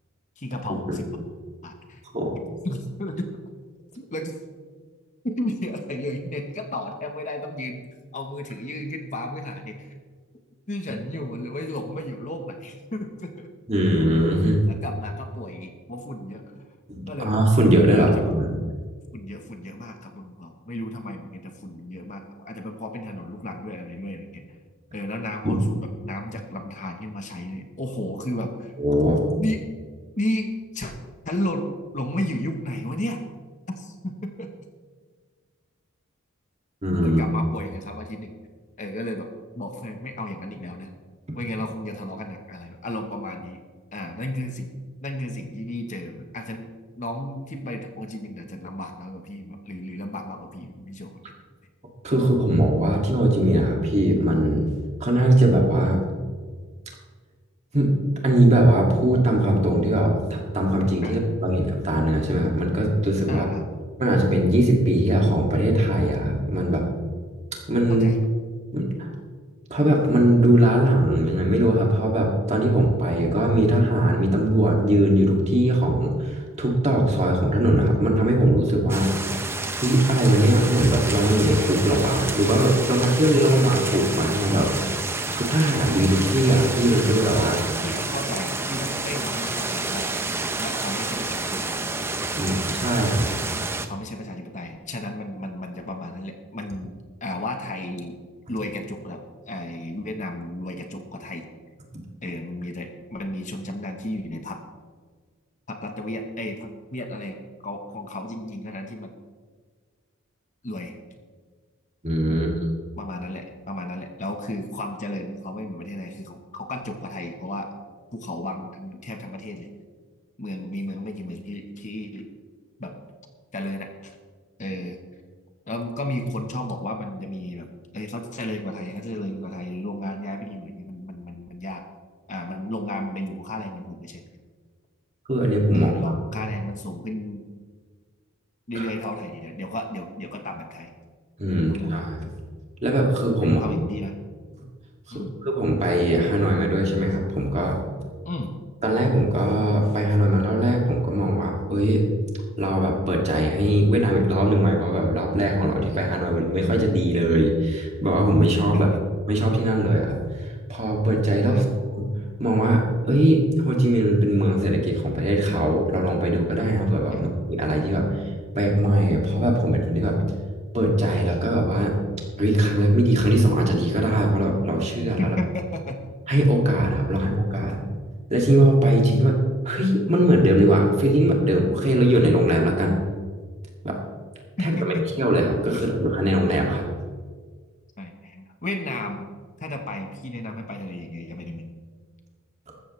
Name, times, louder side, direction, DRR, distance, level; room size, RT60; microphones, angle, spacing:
voice 1, 0.4-1.1 1.6-2.0 2.6-3.3 4.0-4.4 5.2-7.9 8.1-9.9 10.7-13.5 14.7-16.6 17.1-17.4 17.9-18.3 19.1-24.4 24.9-28.7 29.4-29.6 30.2-30.5 30.7-30.9 31.2-33.2 33.7-34.5 37.0-38.3 38.8-40.9 41.3-43.6 43.9-44.7 45.0-46.7 47.0-51.3 61.0-61.2 63.3-63.7 67.9-68.2 87.8-90.1 90.6-91.8 93.8-98.2 98.5-101.5 102.2-104.6 105.7-107.4 107.6-109.1 110.6-110.9 112.3-112.5 113.0-117.7 118.1-119.7 120.4-122.3 122.8-122.9 123.5-124.1 124.6-125.0 125.7-131.8 132.3-134.2 135.7-137.4 138.7-140.9 141.6-142.0 143.4-144.1 145.1-145.4 148.2-148.5 158.7-159.0 161.5-161.7 167.1-167.3 175.2-176.1 177.1-177.3 184.6-185.0 185.7-185.9 188.0-189.3 189.6-191.7, left 1 dB, 35° left, 5 dB, 1.1 m, -33 dB
voice 2, 13.7-14.7 16.9-18.6 25.4-25.6 28.8-29.2 36.8-37.2 52.0-54.7 55.0-56.0 57.7-57.9 58.2-63.5 64.0-66.8 67.7-68.1 68.7-69.1 69.7-79.5 79.8-87.6 92.4-93.3 112.0-112.5 135.3-135.9 138.7-138.9 141.4-142.3 142.8-143.7 145.4-147.8 148.8-152.0 152.6-158.9 159.3-161.6 161.9-168.3 168.6-170.2 170.7-172.0 172.4-175.4 176.3-177.9 178.3-179.4 179.6-183.0 183.8-184.0 184.6-186.9, right 1 dB, 30° right, 0 dB, 2.3 m, -20 dB
sound 1, 78.9-93.9, right 3 dB, 10° right, 0.6 m, -29 dB
14.5 x 13.5 x 3.2 m, 1.6 s
head